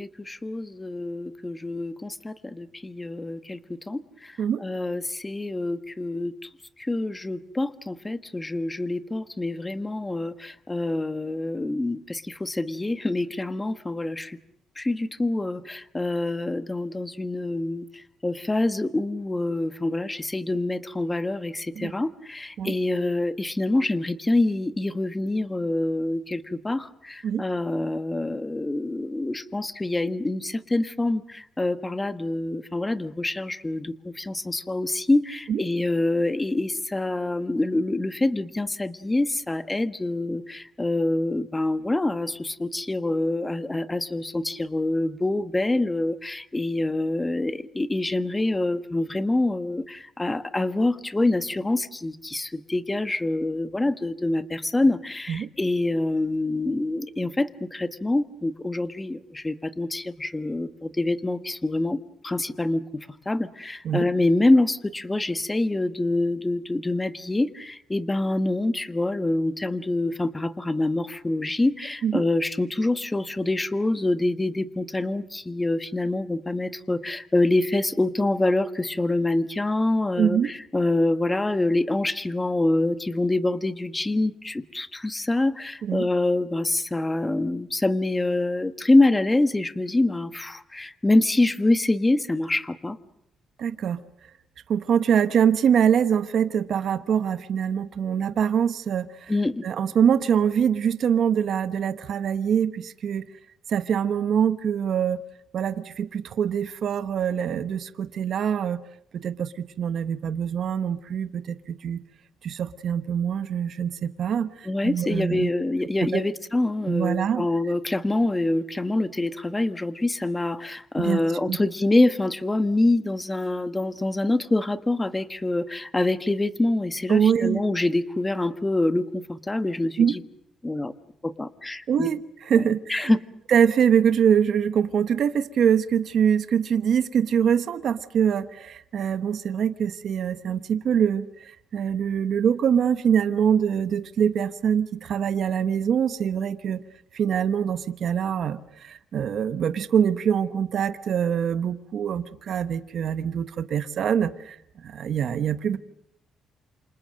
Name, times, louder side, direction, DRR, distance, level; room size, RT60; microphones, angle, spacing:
voice 1, 0.0-3.6 3.9-6.5 6.8-14.4 14.8-62.8 63.2-93.0 99.3-99.6 114.6-130.2 130.6-130.9 131.2-132.1 132.5-133.2, left 2 dB, 15° left, 11 dB, 1.4 m, -26 dB
voice 2, 80.2-80.5 85.8-86.1 93.6-94.0 94.7-99.3 99.6-103.2 103.7-105.2 105.5-108.8 109.1-112.0 112.4-115.5 116.0-116.2 116.9-117.4 121.0-121.2 121.5-121.6 127.1-127.6 130.0-130.1 131.9-132.2 132.5-133.1 133.5-146.8 147.1-155.8, right 8 dB, 60° right, 11 dB, 1.1 m, -24 dB
28.5 x 26.5 x 6.5 m, 0.75 s
cardioid pair, 90°, 0 cm